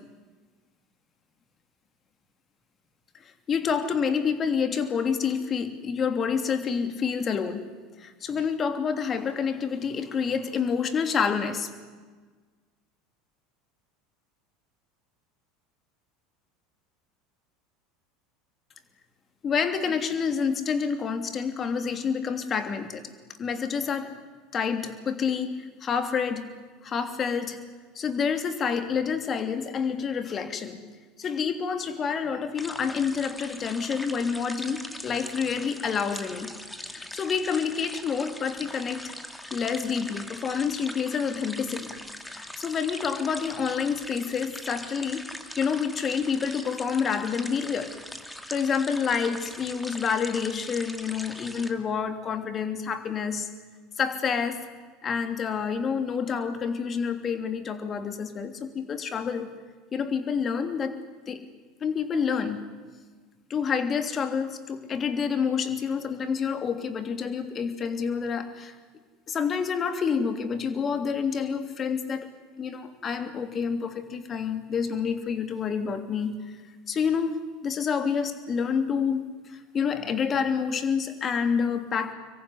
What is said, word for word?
You talk to many people, yet your body still feel, your body still feel, feels alone. So when we talk about the hyperconnectivity, it creates emotional shallowness. When the connection is instant and constant, conversation becomes fragmented. Messages are typed quickly, half read, half felt. So there is a si- little silence and little reflection. So deep bonds require a lot of you know uninterrupted attention, while modern life rarely allows any. So we communicate more, but we connect less deeply. Performance replaces authenticity. So when we talk about the online spaces, subtly, you know, we train people to perform rather than be real. For example, likes, views, validation, you know, even reward, confidence, happiness, success, and uh, you know, no doubt, confusion or pain when we talk about this as well. So people struggle. You know, people learn that they when people learn to hide their struggles, to edit their emotions. You know, sometimes you're okay, but you tell your eh, friends, you know, that are, sometimes you're not feeling okay, but you go out there and tell your friends that, you know, I'm okay, I'm perfectly fine. There's no need for you to worry about me. So, you know, this is how we have learned to, you know, edit our emotions and uh, pack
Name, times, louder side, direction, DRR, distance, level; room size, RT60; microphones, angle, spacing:
voice 1, 3.2-7.6 8.0-11.7 19.4-23.0 23.4-24.1 24.5-26.5 26.8-27.6 27.9-30.8 31.2-36.5 36.9-39.1 39.5-42.0 42.3-45.2 45.6-47.9 48.5-53.5 54.0-54.6 55.0-59.5 59.9-61.0 61.3-61.4 61.8-62.6 63.5-68.7 69.3-72.3 72.6-76.4 76.9-82.1, left 6 dB, 35° left, 7 dB, 3.1 m, -28 dB
sound 1, 32.6-51.7, left 1 dB, 5° left, 2.4 m, -41 dB
26.0 x 23.0 x 9.7 m, 1.4 s
figure-of-eight pair, 75°, 0 cm